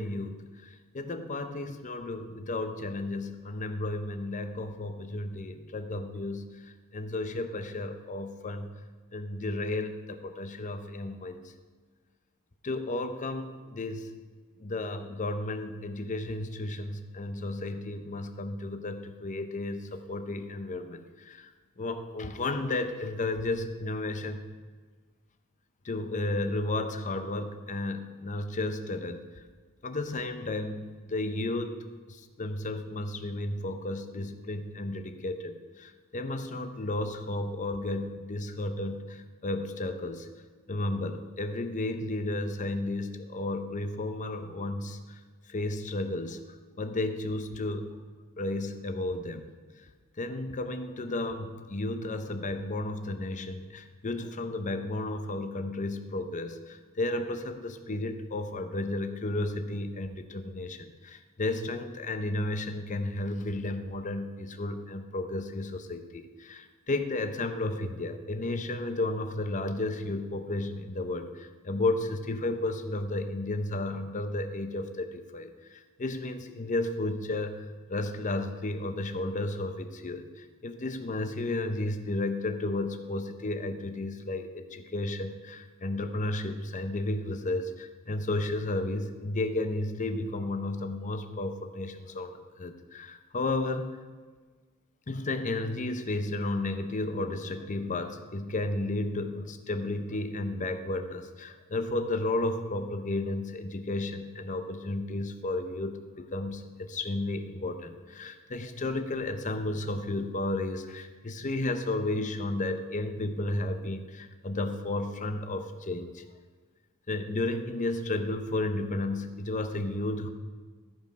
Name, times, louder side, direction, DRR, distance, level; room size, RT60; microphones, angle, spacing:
voice 1, 0.0-8.7 9.1-11.4 12.6-14.2 14.6-21.5 21.8-24.4 25.8-29.4 29.8-31.7 32.1-40.3 40.7-45.2 45.5-46.4 46.8-47.9 48.4-49.5 50.2-77.6 77.9-94.0 95.1-116.2 117.1-120.3, left 2 dB, 35° left, 8 dB, 0.7 m, -33 dB
13.5 x 5.2 x 5.2 m, 1.4 s
head